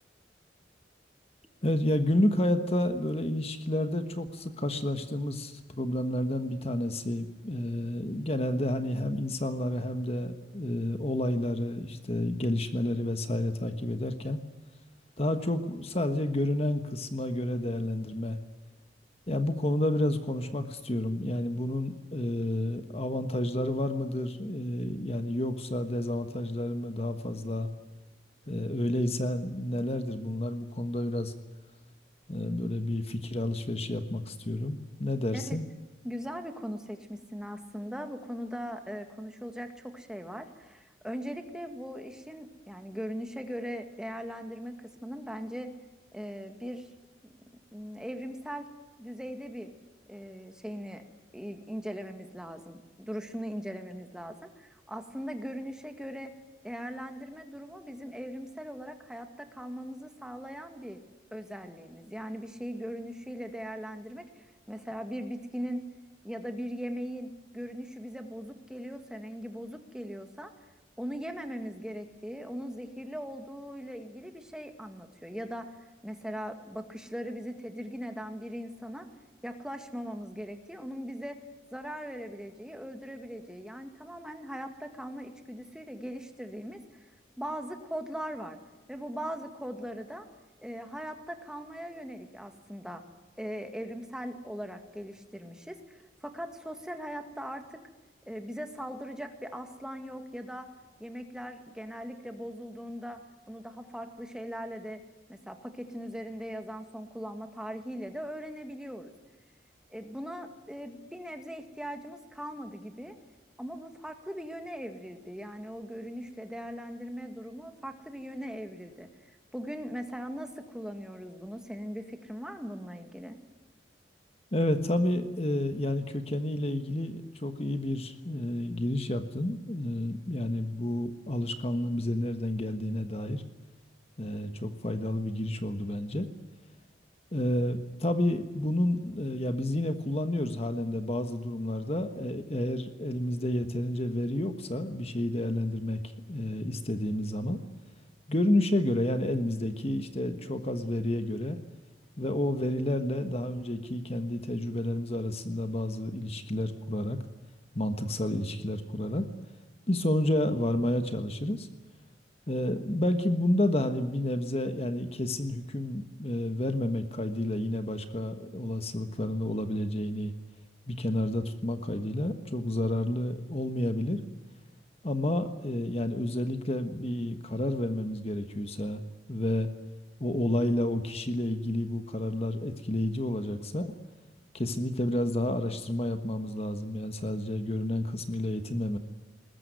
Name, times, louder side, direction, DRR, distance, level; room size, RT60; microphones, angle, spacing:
voice 1, 1.6-14.4 15.2-18.4 19.3-27.7 28.5-31.3 32.3-35.6 124.5-133.4 134.2-136.3 137.3-146.0 146.3-147.6 148.3-151.6 152.2-157.2 157.7-159.3 159.9-161.7 162.5-170.3 170.9-174.2 175.0-179.0 179.3-179.7 180.2-184.0 184.5-189.0, left 1 dB, 35° left, 8 dB, 1.3 m, -30 dB
voice 2, 36.0-45.7 46.1-46.9 47.2-47.3 47.7-48.7 49.0-49.7 50.1-51.0 51.3-56.3 56.6-61.0 61.3-64.3 64.7-65.8 66.2-70.5 71.0-75.7 76.0-79.1 79.4-81.4 81.7-87.0 87.4-88.6 88.9-90.3 90.6-93.0 93.4-97.8 98.3-100.7 101.0-103.2 103.5-105.0 105.3-109.1 109.9-113.2 113.6-123.4, equal, 5° right, 6 dB, 2.0 m, -39 dB
21.0 x 20.5 x 9.4 m, 1.2 s
head